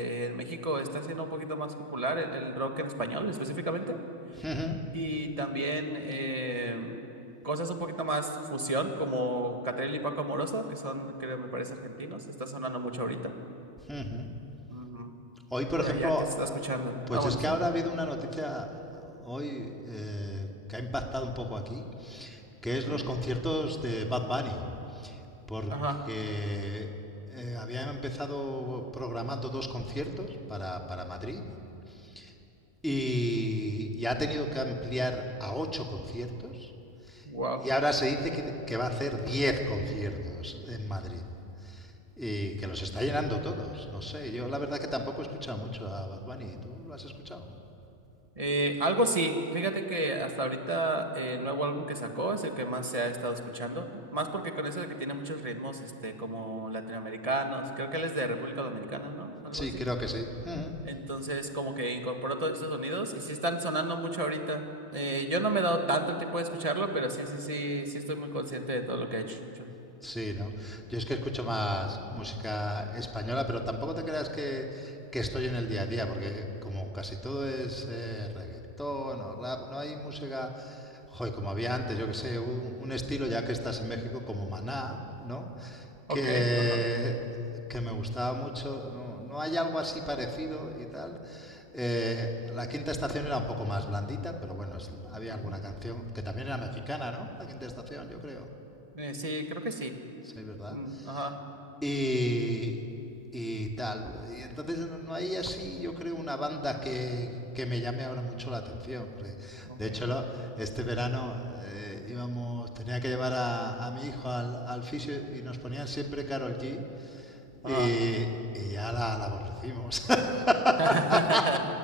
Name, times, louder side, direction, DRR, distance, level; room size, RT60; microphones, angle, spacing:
voice 1, 0.0-4.0 4.9-7.0 7.4-13.3 14.7-15.1 15.8-16.1 16.4-17.6 22.7-23.0 25.7-26.0 37.3-37.6 48.4-59.9 60.8-64.7 64.9-69.7 86.1-86.8 95.3-95.6 98.9-99.9 100.7-101.4 109.6-110.0 117.6-117.9 120.8-121.6, right 1 dB, 25° right, 5 dB, 1.9 m, -32 dB
voice 2, 4.4-4.8 13.8-14.3 15.5-16.8 17.1-24.7 25.0-25.2 25.5-25.7 26.1-26.9 27.3-31.4 32.0-32.3 32.8-36.7 37.1-37.2 37.6-41.2 41.6-41.9 42.2-47.6 59.5-60.7 70.0-85.8 86.1-98.5 100.2-101.3 101.8-102.8 103.3-117.4 117.6-118.3 118.5-121.6, equal, ahead, 1 dB, 2.3 m, -33 dB
26.5 x 18.0 x 9.8 m, 2.9 s
omnidirectional pair, 1.4 m